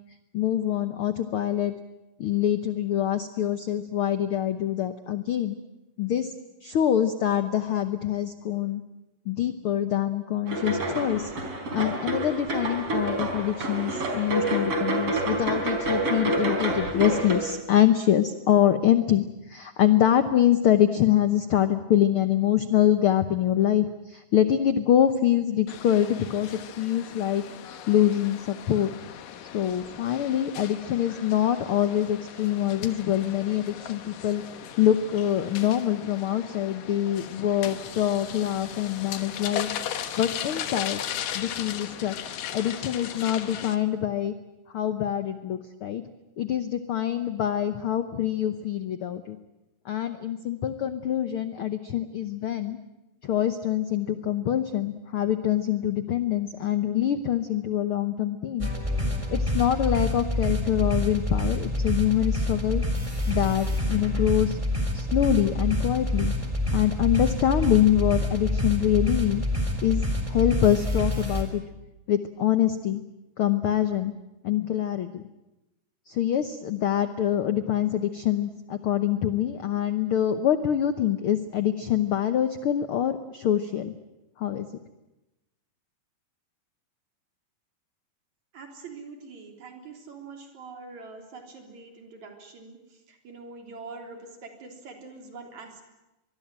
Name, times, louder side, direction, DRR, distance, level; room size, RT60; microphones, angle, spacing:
voice 1, 0.3-1.7 2.2-5.5 6.0-6.3 6.6-8.8 9.2-11.3 11.7-27.4 27.9-28.9 29.5-34.4 34.8-41.0 41.3-42.2 42.5-44.3 44.7-46.0 46.4-49.4 49.8-52.8 53.2-58.7 59.3-62.8 63.3-64.6 64.9-66.3 66.7-69.4 69.8-70.0 70.3-71.6 72.1-73.0 73.4-74.1 74.4-75.2 76.1-83.9 84.4-84.7, left 11 dB, 70° left, 10 dB, 1.3 m, -25 dB
sound 1, 10.5-17.4, right 2 dB, 45° right, 5.2 m, -28 dB
sound 2, 25.7-43.8, left 10 dB, 85° left, 3.0 m, -37 dB
sound 3, 58.6-71.4, left 1 dB, 10° right, 3.7 m, -27 dB
voice 2, 88.5-95.9, right 4 dB, 60° right, 4 dB, 4.8 m, -44 dB
24.5 x 21.5 x 9.0 m, 0.99 s
omnidirectional pair, 3.8 m